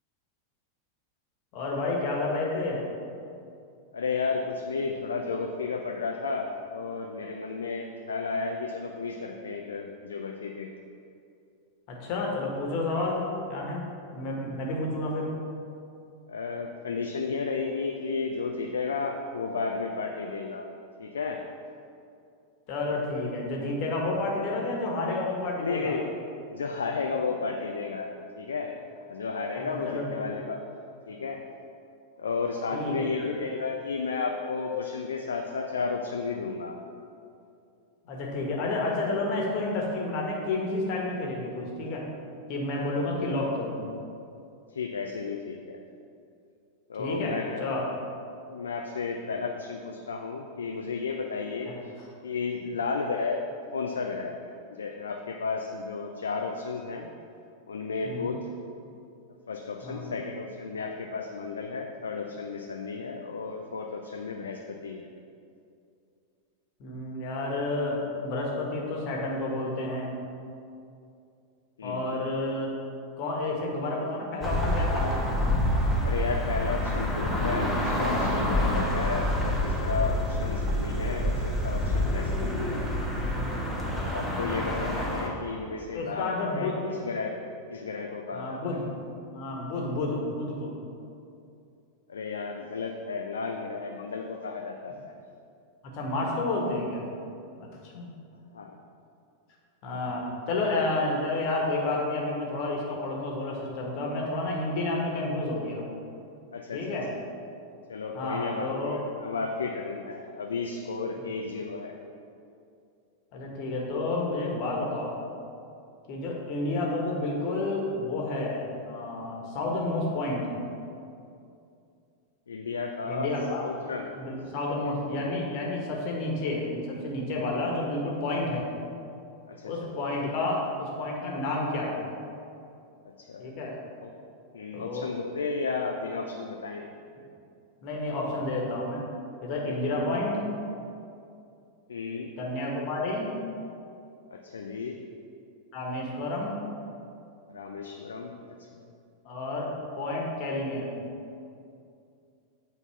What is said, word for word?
और भाई क्या कर रहे थे? अरे यार कुछ नहीं, थोड़ा ज्योग्राफी का पढ़ रहा था। और मेरे मन में ख्याल आया कि चलो क्विज करते हैं एक ज्योग्राफी पे। अच्छा चलो पूछो सवाल। क्या है? मैं मैं भी पूछूंगा फिर। कंडीशन ये रहेगी कि जो जीतेगा वो बाद में पार्टी देगा। ठीक है। चलो ठीक है, जो जीतेगा वो पार्टी देगा या जो हारेगा वो पार्टी नहीं देगा? नहीं, जो हारेगा वो पार्टी देगा। ठीक है। और जो हारेगा अच्छा वो चलो जीतने ठीक। वाले का होगा। ठीक है। और साथ ठीक में है ये भी ठीक है। रहेगा कि मैं आपको क्वेश्चन के साथ साथ चार ऑप्शन भी दूंगा। अच्छा ठीक है। अच्छा अच्छा चलो ना, इसको इंटरेस्टिंग बनाते हैं, गेम स्टाइल में खेलेंगे कुछ, ठीक है? कि मैं बोलूंगा कि लॉक कर दो। ठीक है, ऐसे भी ठीक है। तो ठीक है मैं चलो। मैं आपसे पहला क्वेश्चन पूछता हूँ कि मुझे ये बताइए कि लाल ग्रह कौन सा ग्रह है। जै- आपके पास जो चार ऑप्शन हैं उनमें हम्म। बुध फर्स्ट ऑप्शन, हाँ। सेकंड ऑप्शन में आपके पास मंगल है, थर्ड ऑप्शन में शनि है और फोर्थ ऑप्शन में बृहस्पति है। हम्म, यार बृहस्पति तो सैटर्न को बोलते हैं। हम्म। और कौन, एक से दोबारा बताना, पहला ऑप्शन क्या था? अरे यार, पहला ऑप्शन मंगल है, दूसरा ऑप्शन बुध है, तीसरा ऑप्शन शनि है और चौथा ऑप्शन बृहस्पति है। अब आपको ये बताना है कि इनमें से तो इसका लाल आंसर ग्रह बुध। किस ग्रह किस ग्रह को कहा हाँ जाता बुध। है। हाँ बुध बुध बुध को। अरे यार, गलत है, लाल ग्रह मंगल को कहा जाता है। अच्छा मार्स को बोलते हैं क्या? अच्छा। हाँ। हाँ चलो अ, चलो यार कोई बात नहीं, अभी मैं थोड़ा इसका पढ़ूंगा सोलर सिस्टम का, मैं थोड़ा ना हिंदी नाम में कंफ्यूज हो गया हूँ। अच्छा ठीक अच्छा है। अच्छा। चलो कोई नहीं, हाँ अब आपकी तो अब आपकी टर्न है। अभी स्कोर एक जीरो है। अच्छा ठीक है, तो मुझे एक बात बताओ कि जो इंडिया का जो बिल्कुल वो है, साउदर्न मोस्ट पॉइंट, इंडिया का इंडिया का साउथर्न। साउदर्न मोस्ट यानी यानी सबसे नीचे, यानी सबसे नीचे वाला जो बिल्कुल पॉइंट है, अच्छा उस अच्छा। पॉइंट का उस पॉइंट का नाम क्या है? अच्छा। ठीक है। ओ, हम्म, तो ऑप्शन दोगे या बिना ऑप्शन बताएं। नहीं नहीं, ऑप्शन दे देता हूँ मैं। इधर इंदिरा पॉइंट, हम्म। कन्याकुमारी, अच्छा जी। रामेश्वरम, रामेश्वरम, अच्छा। और पॉइंट कैलिमियर।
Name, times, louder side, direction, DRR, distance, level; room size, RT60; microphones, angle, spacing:
voice 1, 1.5-2.8 11.9-13.2 13.5-13.8 14.1-15.3 22.7-25.9 29.5-30.2 32.7-33.1 38.0-42.0 42.5-43.8 47.0-47.3 47.6-47.8 51.6-51.7 58.0-58.3 59.8-60.1 66.8-70.1 71.8-72.7 73.2-75.1 85.9-86.7 88.3-88.8 89.3-90.7 95.8-97.0 97.6-98.0 99.8-105.8 106.7-107.1 108.1-109.0 113.3-115.1 116.1-120.5 123.0-123.6 124.2-128.6 129.6-132.0 133.4-133.7 134.7-135.1 137.8-139.0 139.4-140.4 142.4-143.3 145.7-146.6 149.2-150.9, left 2 dB, 45° left, -1 dB, 1.5 m, -30 dB
voice 2, 3.9-10.7 16.3-20.7 21.0-21.4 25.6-26.1 26.5-28.8 29.1-30.6 31.1-31.4 32.2-36.8 44.7-45.8 46.9-47.6 48.5-51.9 52.2-53.4 53.7-57.1 57.7-58.4 59.5-65.0 71.8-72.2 76.0-82.9 84.1-87.4 87.7-88.8 92.1-95.1 98.5-98.8 106.5-107.0 107.9-112.0 122.5-124.1 124.8-124.9 129.5-130.5 133.0-133.5 134.0-134.1 134.5-136.9 139.7-140.1 141.9-142.3 144.3-145.0 147.5-148.9, left 4 dB, 70° left, 3 dB, 0.4 m, -33 dB
sound 1, 74.4-85.3, left 1 dB, ahead, 1.3 m, -27 dB
8.3 x 4.0 x 5.7 m, 2.5 s
figure-of-eight pair, 90°, 0 cm